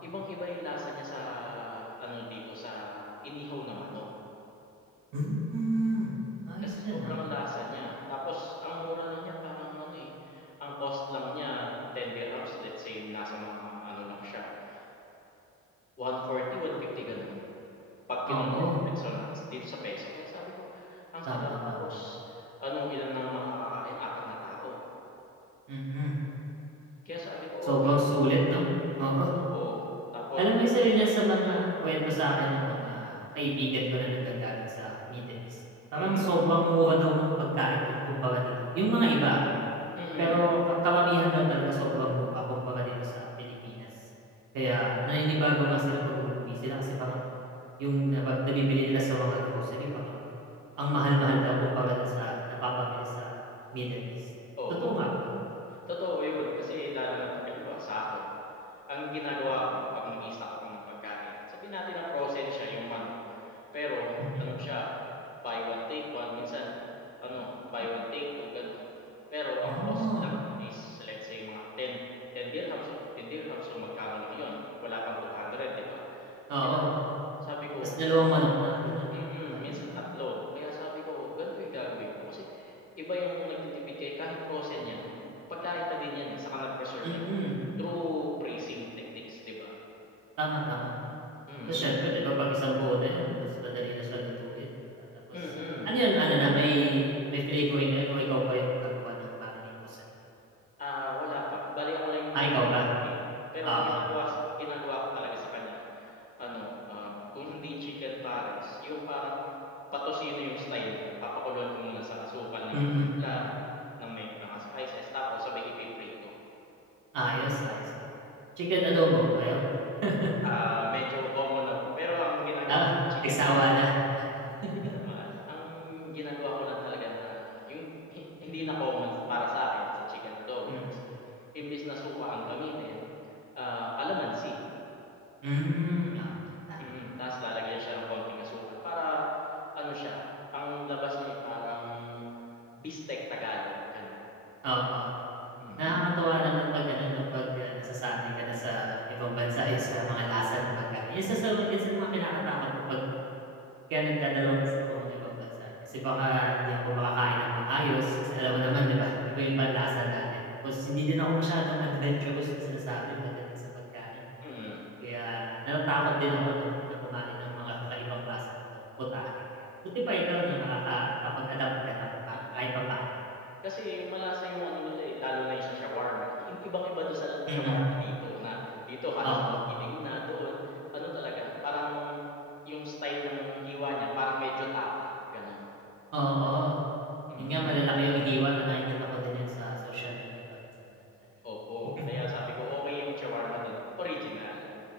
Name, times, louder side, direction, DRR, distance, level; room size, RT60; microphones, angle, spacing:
voice 1, 0.0-4.1 6.6-14.9 16.0-17.5 18.1-18.5 19.0-24.8 27.0-27.8 29.5-29.9 30.1-30.4 35.9-36.2 39.9-40.4 54.6-55.0 55.9-58.2 58.9-65.0 65.4-66.8 67.2-68.9 69.3-72.0 72.3-77.0 77.4-78.0 79.1-85.2 85.5-87.2 87.8-89.8 91.5-91.9 95.3-95.9 100.8-102.7 103.0-103.1 103.5-104.2 104.6-109.5 109.9-112.9 113.1-113.5 114.0-116.3 120.4-122.8 123.3-123.4 124.7-131.2 131.5-133.0 133.6-134.5 136.8-142.2 142.8-144.2 145.6-146.0 164.4-164.8 172.3-172.5 173.6-179.4 179.8-182.2 182.6-185.6 187.3-187.7 191.4-194.6, left 2 dB, 30° left, -3 dB, 1.5 m, -36 dB
voice 2, 5.1-6.2 6.5-7.1 18.3-18.8 21.3-21.9 25.7-26.1 27.7-28.6 29.0-29.3 30.4-35.6 35.9-39.4 40.2-43.9 44.5-47.3 47.8-50.2 50.8-54.2 54.8-55.1 64.4-64.5 69.6-70.3 76.5-77.2 78.0-80.0 87.0-87.5 90.4-90.9 91.7-95.0 95.8-100.0 102.3-102.8 103.6-104.0 112.7-113.1 117.1-117.8 118.6-119.6 120.0-120.3 122.7-122.9 123.2-124.0 124.4-124.9 130.7-130.8 135.4-136.4 136.7-136.8 144.6-145.1 145.8-153.1 153.9-163.3 163.7-164.2 165.0-168.4 169.0-173.1 177.5-177.8 179.2-179.6 186.1-186.8 187.4-188.8 189.1-190.3 192.0-192.1, right 1 dB, 90° right, -4 dB, 1.3 m, -29 dB
11.0 x 5.7 x 2.3 m, 2.9 s
cardioid pair, 90°, 30 cm